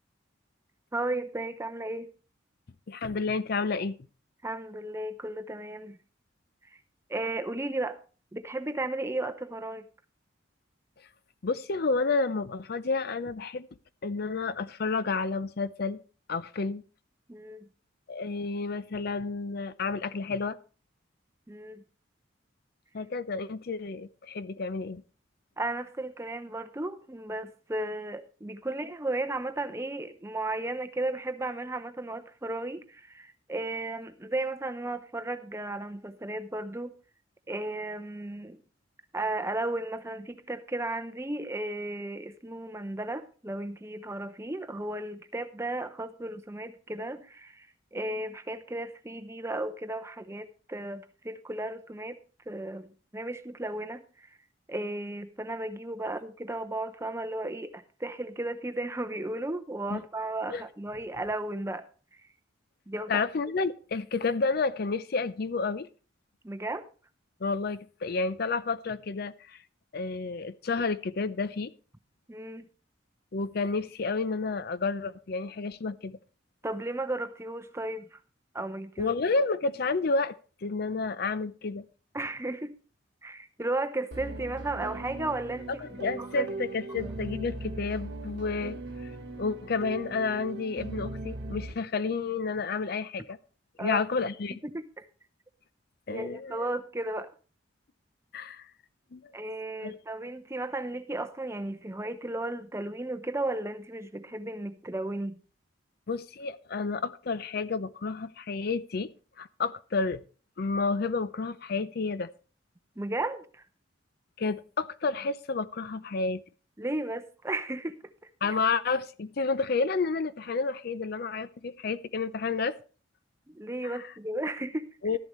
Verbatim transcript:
هاي، ازيك؟ عاملة ايه؟ الحمد لله، انت عامله ايه؟ الحمد لله، كله تمام. آه قوليلي بقى، بتحبي تعملي ايه وقت فراغك؟ بصي، هو انا لما ابقى فاضيه انا بحب ان انا اتفرج على مسلسل او فيلم. مم. إيه مثلا؟ اعمل اكله حلوه. مم. هكذا. انت بتحبي تعملي ايه؟ انا نفس الكلام برضو، بس آه بيكون لي هوايات عامة ايه معينة كده بحب اعملها عامة وقت فراغي. آه زي مثلا ان انا اتفرج على مسلسلات برضو. آم، آه، ألون مثلا في كتاب كده عندي، آه، اسمه مندلة، لو انتي تعرفيه. هو الكتاب ده خاص بالرسومات كده، آه، بحاجات كده ثري دي بقى وكده، وحاجات آه، تفاصيل كلها رسومات، آه، هي مش متلونة. آه، فأنا بجيبه بقى وكده وبقعد فاهمة اللي هو ايه أتسحل كده فيه زي ما بيقولوا، واقعد فاهمة بقى اللي هو ايه ألون بقى. دي أكتر تعرفي ان انا الكتاب ده انا كان نفسي اجيبه قوي. بجد. والله كت- يعني طلع فتره كده. اه، اتشهر الكتاب ده فيه. مم. وكان نفسي قوي ان انا اجرب يعني حاجه شبه كده. طب ليه ما جربتيهوش طيب؟ أو ما جبتيهوش؟ والله ما كانش عندي وقت ان انا اعمل كده. اللي هو كسلتي مثلا أو حاجة، ولا انتي كنت كسلت بتفكري؟ كسلت اجيب الكتاب و... وكمان انا عندي ابن اختي مش هيخليني ان انا اعمل اي حاجه ليها اه. علاقه بالاغاني. يعني آه، خلاص كده بقى. إيه طب انتي مثلا ليكي اصلا يعني في هواية اللي هو التلوين وكده، ولا انتي مش بتحبي انك تلوني؟ بصي، انا اكتر حاجه بكرهها في حياتي، اكتر موهبه بكرهها في حياتي هي الرسم. بجد؟ كانت اكتر حصه بكرهها في حياتي. ليه بس؟ انا ما اعرفش، انت متخيله ان انا الامتحان الوحيد اللي انا عيطت فيه في حياتي كان امتحان رسم. ليه بس كده؟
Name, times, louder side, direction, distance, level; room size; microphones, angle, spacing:
voice 1, 0.9-2.1 4.4-6.0 7.1-8.0 8.3-9.8 17.3-17.7 21.5-21.8 25.6-36.9 37.5-38.6 39.1-47.7 47.9-52.2 52.5-54.3 54.7-61.9 62.9-63.2 66.4-66.9 72.3-72.7 76.6-78.2 78.5-79.1 82.1-82.7 83.2-86.5 86.9-87.1 93.8-94.0 94.6-95.0 96.1-97.3 99.3-105.4 113.0-113.6 116.8-118.0 123.5-124.9, right 2 dB, 15° right, 0.6 m, -34 dB
voice 2, 2.9-4.0 11.4-13.7 14.0-16.0 16.3-16.8 18.1-20.6 22.9-25.0 59.9-60.0 60.5-60.6 63.1-65.9 67.4-69.6 69.9-71.7 73.3-76.2 79.0-80.3 80.6-81.8 85.7-89.1 89.4-93.4 93.8-94.6 96.1-96.7 98.3-98.7 99.1-99.3 99.8-100.0 106.1-109.1 109.4-110.2 110.6-112.3 114.4-116.4 118.4-122.8 123.8-124.1 125.0-125.2, left 4 dB, 50° left, 0.5 m, -30 dB
sound 1, 84.1-91.7, right 2 dB, 55° right, 1.2 m, -39 dB
13.0 x 11.0 x 3.1 m
head